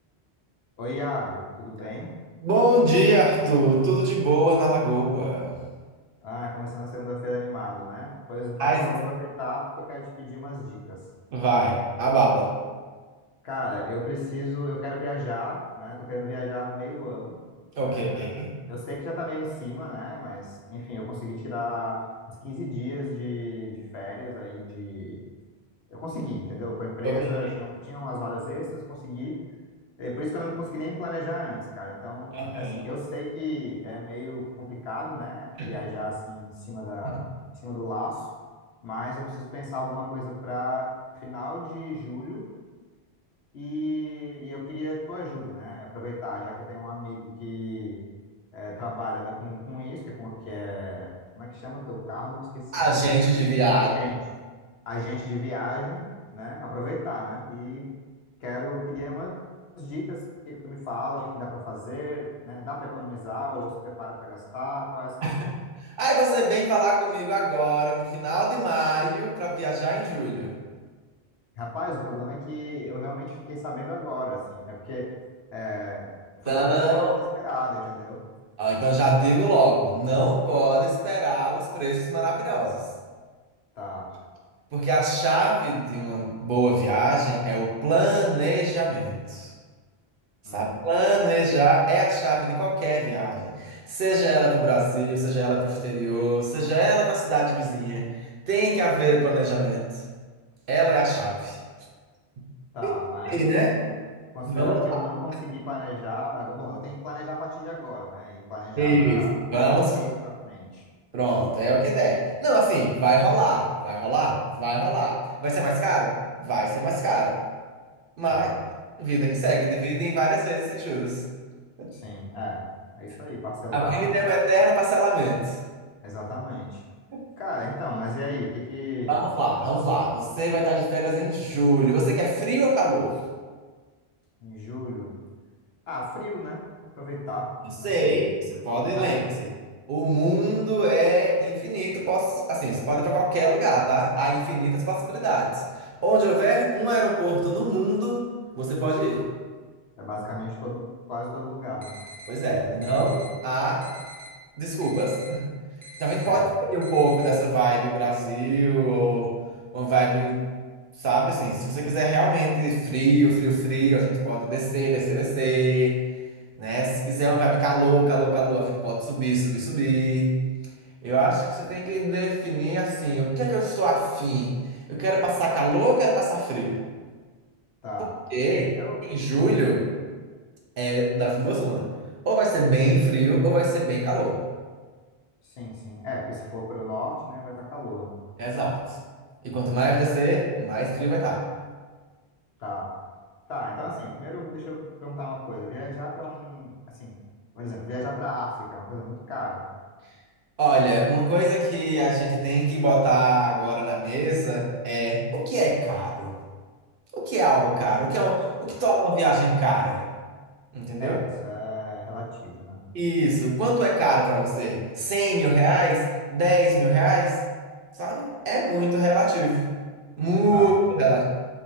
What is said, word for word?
Oi, Iago, tudo bem? Bom dia, Arthur. Tudo de boa na Lagoa. Ah, começando a segunda-feira animado, né? Pois então, vou Ai, aproveitar porque eu quero te pedir umas dicas. vai, a bala. Cara, eu preciso, eu quero viajar, né? Tô querendo viajar no meio do ano. Ok, ok. Eu sei que já tá meio em cima, né? Mas, enfim, eu consegui tirar uns quinze dias de, de férias aí, de... Eu consegui, entendeu? Com a Ok. empresa, tinha, tinha umas horas extras, consegui. É por isso que eu não consegui nem planejar antes, cara. Então, assim, eu sei que é meio complicado, né? Viajar assim em cima da, em cima do laço, mas eu preciso pensar alguma coisa para final de julho e, e eu queria a tua ajuda, né? Aproveitar, já que eu tenho um amigo que é, trabalha né, com, com isso, que é, com- que é. Como é que chama o teu carro? Esqueci. Agente de viagem. Agente. Agente de viagem, né? Aproveitar, né? E quero, queria umas dicas, o que que tu me fala, o que que dá para fazer, né? Dá para economizar ou se prepara para gastar? Quais são as dicas? Aí você vem falar comigo agora, no final de maio, para viajar em julho. Rapaz, o problema é que eu realmente fiquei sabendo agora, assim, é porque é, foi uma coisa meio Então, inesperada, entendeu? ah, então já digo logo, não pode esperar os preços maravilhosos. Tá. Porque a chave de uma boa viagem é o planejamento. Sabe? Uhum. Planejar é a chave de qualquer viagem. Seja ela no Brasil, seja ela no exterior, seja ela na cidade vizinha. Tem que haver planejamento. Ela é a chave. Tá, E, mas né? considerando que eu Não. não consegui planejar, ah, bom, eu tenho que planejar a partir de agora, né? E planejar Isso. para um Vamos. mês para frente. Pronto, é o que der. Não, assim, vai rolar. Vai rolar. Vai rolar. Vai ser mais caro? Vai ser mais caro. Mas, Tá, vida que segue, divide em várias vezes sem juros. sim, é, é isso aí, A vida é parcelar. um eterno parcelamento. Exatamente. Cara, então, mas e aí, o que que... Vamos lá, vamos lá. Você vai estar de férias em julho. Você quer frio ou calor? Em julho? Ah, frio, né? Aproveitar, Eu né? sei, você pode lembre-se. O mundo é infinito. Posso, assim, você pode ir para qualquer lugar, tá? Há infinitas possibilidades. Onde houver um aeroporto no mundo, você pode ir. É basicamente todo, quase todo lugar, né? Pois é, não há desculpas. Também pode ir um pouco dessa vibe Brasil, ou uma vibe, sabe assim, se você quiser realmente frio, frio, frio, a gente pode descer, descer, descer, né? Se quiser uma vibe calor, calor, calor, a gente pode subir, subir, subir. Eu acho que você tem que definir assim, o que é que eu estou afim? Eu quero passar calor ou quero passar frio? Tá. E Eu... em julho, é das duas uma. Ou vai ser bem frio, ou vai ser bem calor. Sim, sim. É, porque se for pelo norte, né, vai estar calor, né? Exato. E quanto mais descer, mais frio vai estar. Tá. Tá, então assim, primeiro deixa eu perguntar uma coisa. Viajar para um, assim, por exemplo, viajar para a África é uma coisa muito cara. Olha, uma coisa que a gente tem que botar agora na mesa é o que é caro? O que é algo caro? O que, é, um- o que torna uma viagem cara? É, Entendeu? isso é relativo, né? Isso. Quanto é caro para você? Cem mil reais? Dez mil reais? Sabe? É muito relativo. Tá. Muito relativo.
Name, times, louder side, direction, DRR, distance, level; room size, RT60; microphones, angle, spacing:
voice 1, 0.8-2.1 6.2-11.0 13.4-17.4 17.8-25.2 25.9-29.4 30.0-37.2 37.6-38.3 38.8-42.4 43.5-48.0 48.5-52.7 53.7-54.2 54.9-56.1 56.3-57.9 58.4-59.3 59.8-65.5 71.6-75.1 75.5-76.1 76.4-78.2 83.7-84.1 90.4-90.7 102.7-103.5 103.9-104.0 104.3-109.3 109.8-110.8 118.3-118.6 121.9-122.6 122.9-124.3 126.0-126.8 127.4-129.2 134.4-135.1 135.9-137.5 137.8-138.2 138.9-139.3 149.1-149.2 150.0-150.8 151.1-151.9 152.8-153.1 156.2-156.5 177.8-178.2 178.8-179.0 185.6-188.2 192.6-192.9 193.5-197.2 197.5-199.6 208.7-208.8 211.0-212.8 220.5-220.7, left 1 dB, 70° left, -2 dB, 0.9 m, -34 dB
voice 2, 2.4-5.5 8.6-8.8 11.3-12.5 17.8-18.5 27.0-27.2 32.3-32.8 35.6-35.7 37.0-37.1 52.7-53.9 65.2-65.4 66.0-70.5 76.4-77.1 78.6-82.8 84.7-89.5 90.5-98.1 98.5-99.9 100.7-101.6 102.8-102.9 103.3-104.0 104.5-105.0 108.8-109.2 109.5-110.0 111.1-116.1 116.4-117.4 118.2-118.5 119.0-121.2 121.8-121.9 123.7-125.6 127.1-127.2 129.1-133.2 137.8-139.5 139.9-148.2 148.5-149.2 152.3-153.8 154.6-155.5 156.0-159.3 159.7-160.4 161.0-166.0 166.6-170.4 171.0-174.5 174.9-176.8 178.3-178.7 179.0-179.8 180.8-181.8 182.3-184.4 188.4-189.0 189.4-191.4 200.6-206.3 207.1-210.0 210.7-211.2 212.9-217.4 218.0-219.7 220.2-221.2, right 2 dB, 60° right, -2 dB, 0.8 m, -23 dB
sound 1, 151.8-152.3 152.8-153.3 153.8-154.3 154.8-155.3 155.8-156.3 156.8-157.3, right 1 dB, 30° right, 0.3 m, -44 dB
3.4 x 3.0 x 2.6 m, 1.4 s
omnidirectional pair, 1.1 m